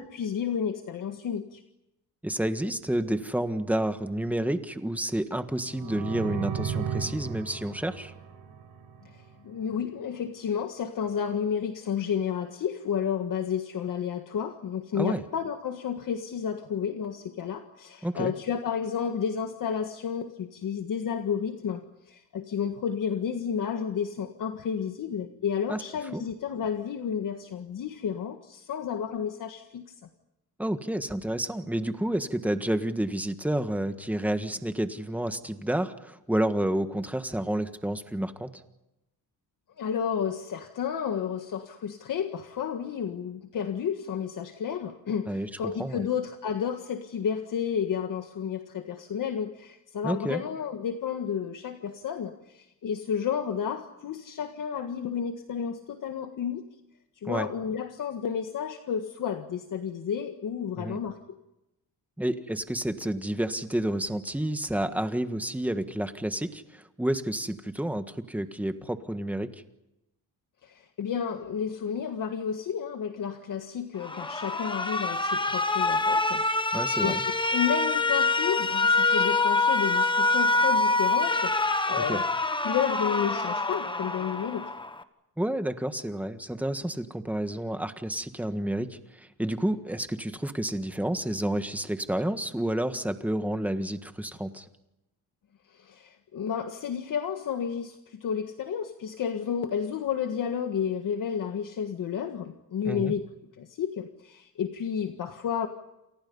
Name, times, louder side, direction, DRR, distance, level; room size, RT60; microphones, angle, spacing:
voice 1, 0.0-1.6 9.1-29.9 39.8-56.7 57.2-61.4 70.6-77.2 77.5-82.2 82.6-84.6 95.7-103.2 103.6-105.7, left 7 dB, 60° left, 6 dB, 1.7 m, -31 dB
voice 2, 2.2-8.1 14.9-15.2 18.0-18.3 25.7-25.8 26.1-26.2 30.6-38.5 45.3-45.5 45.8-46.0 50.0-50.4 57.2-57.5 60.7-61.0 62.2-69.5 76.7-77.2 82.1-82.2 85.4-94.7 102.8-103.1, right 1 dB, 5° right, 8 dB, 1.5 m, -30 dB
sound 1, 5.7-9.4, right 8 dB, 85° right, 5.2 m, -35 dB
Alarm, 74.0-85.0, left 3 dB, 15° left, 1.3 m, -25 dB
29.0 x 28.0 x 5.5 m, 0.91 s
cardioid pair, 150°, 36 cm